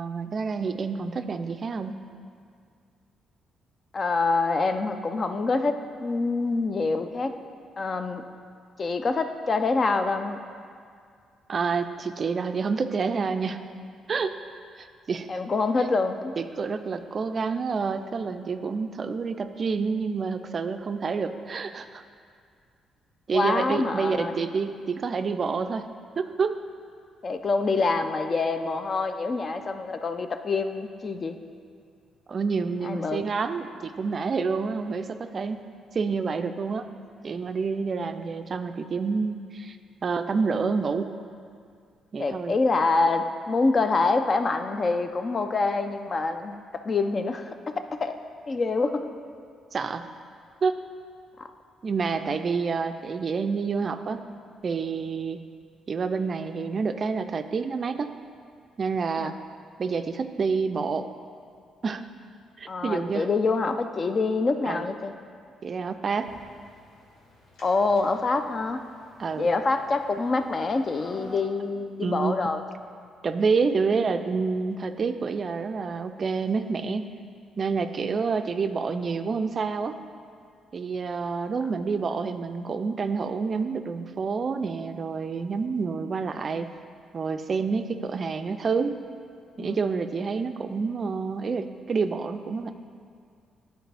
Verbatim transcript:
Ờ, Ngoài ra thì em còn thích làm gì khác không? Ờ, em cũng không có thích nhiều khác. Ờm, chị có thích chơi thể thao không? À, chị chị rồi chị không thích thể thao nha. chị, Em cũng không thích luôn. chị cũng rất là cố gắng, ờ, có lần chị cũng thử đi tập gym nhưng mà thực sự không thể được. Chị vậy Quá bây, bây giờ mệt. chị đi chỉ có thể đi bộ thôi. Thiệt luôn, đi làm mà về mồ hôi nhiễu nhại xong rồi còn đi tập gym chi gì? Ở nhiều Ai nhiều siêng mượn? lắm, chị cũng nể thiệt luôn á, không hiểu sao có thể siêng như vậy được luôn á. Chị mà đi đi làm về xong rồi chị chỉ muốn, ờ, tắm rửa ngủ vậy Thiệt, thôi. ý là muốn cơ thể khỏe mạnh thì cũng ok, nhưng mà tập gym thì nó ghê quá. Sợ. Nhưng mà tại vì ờ, chị chị em đi du học á, thì chị qua bên này thì nó được cái là thời tiết nó mát á, nên là bây giờ chị thích đi bộ. Ví dụ Ờ, như chị đi du học á, chị đi nước nào vậy à, chị? chị đang ở Pháp. Ồ, ở Pháp hả? Vậy ở ừ Pháp chắc cũng mát mẻ, chị đi đi bộ ừ, rồi. trộm vía chị biết là, ừ, thời tiết bữa giờ rất là ok, mát mẻ, nên là kiểu ờ, chị đi bộ nhiều cũng không sao á. Thì ờ, lúc mình đi bộ thì mình cũng tranh thủ ngắm được đường phố nè, rồi ngắm người qua lại, rồi xem mấy cái cửa hàng cái thứ. Thì nói chung là chị thấy nó cũng, ờ, ý là cái đi bộ nó cũng rất là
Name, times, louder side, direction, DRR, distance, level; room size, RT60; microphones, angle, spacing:
voice 1, 0.0-2.0 11.5-13.6 14.1-14.3 14.8-15.3 16.4-22.0 23.3-25.9 26.2-26.5 32.3-35.6 35.9-36.9 37.2-39.8 40.0-41.1 42.1-42.5 49.7-50.0 50.6-50.8 51.8-54.2 54.6-55.4 55.9-58.2 58.8-59.4 59.8-61.1 61.8-62.0 62.6-63.3 64.7-64.9 65.6-66.3 69.2-69.5 72.0-72.4 73.2-77.1 77.6-80.0 80.7-86.7 87.1-89.0 89.6-92.7, right 5 dB, 45° right, 8 dB, 0.3 m, -28 dB
voice 2, 3.9-7.3 7.8-8.2 8.8-10.4 15.3-16.3 23.3-24.3 27.2-31.4 32.8-33.2 42.2-48.1 48.5-49.1 59.2-59.3 62.7-65.1 67.6-68.8 69.4-72.6 89.6-89.8, left 3 dB, 40° left, 8 dB, 0.4 m, -26 dB
sound 1, 66.1-71.4, left 1 dB, 85° left, 1.3 m, -50 dB
10.5 x 4.5 x 3.4 m, 2.2 s
cardioid pair, 90°, 0 cm